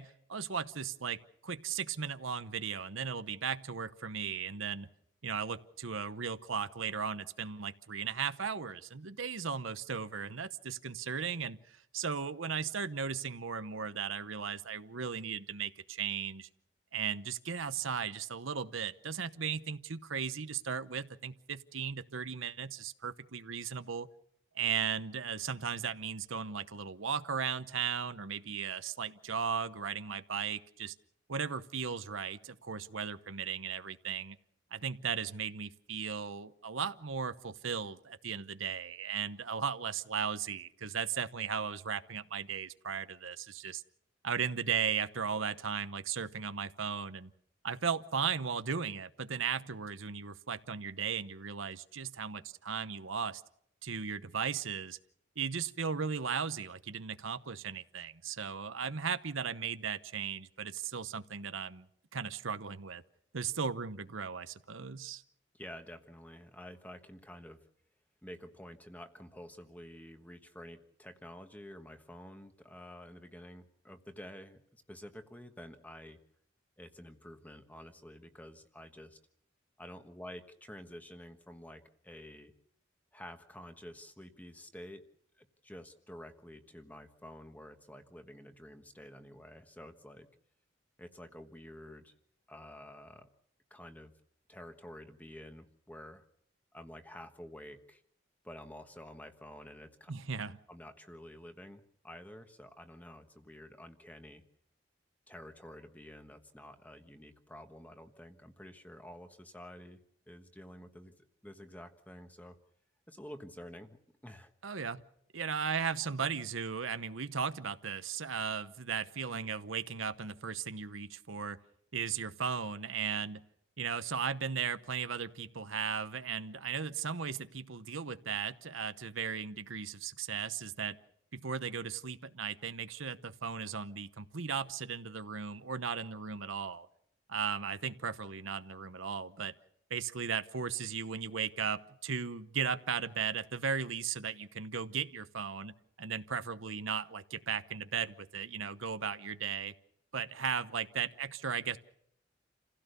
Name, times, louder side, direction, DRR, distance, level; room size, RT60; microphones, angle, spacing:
voice 1, 0.0-4.9 5.2-16.5 16.9-24.1 24.5-30.9 31.3-34.4 34.7-43.8 44.2-47.3 47.6-53.4 53.8-55.0 55.4-61.9 62.1-63.0 63.3-65.2 100.1-100.6 114.6-115.0 115.3-121.6 121.9-123.4 123.8-131.0 131.3-136.9 137.3-139.5 139.9-149.7 150.1-151.8, right 6 dB, 90° right, 12 dB, 0.9 m, -36 dB
voice 2, 65.5-67.7 68.2-76.2 76.8-79.2 79.8-82.5 83.1-85.0 85.4-90.3 91.0-92.1 92.5-93.3 93.7-94.1 94.5-96.2 96.7-98.0 98.4-100.1 100.7-104.4 105.3-110.0 110.3-112.6 113.1-114.0 114.2-114.5, left 1 dB, 10° left, 7 dB, 1.3 m, -50 dB
28.5 x 16.0 x 6.8 m, 0.72 s
head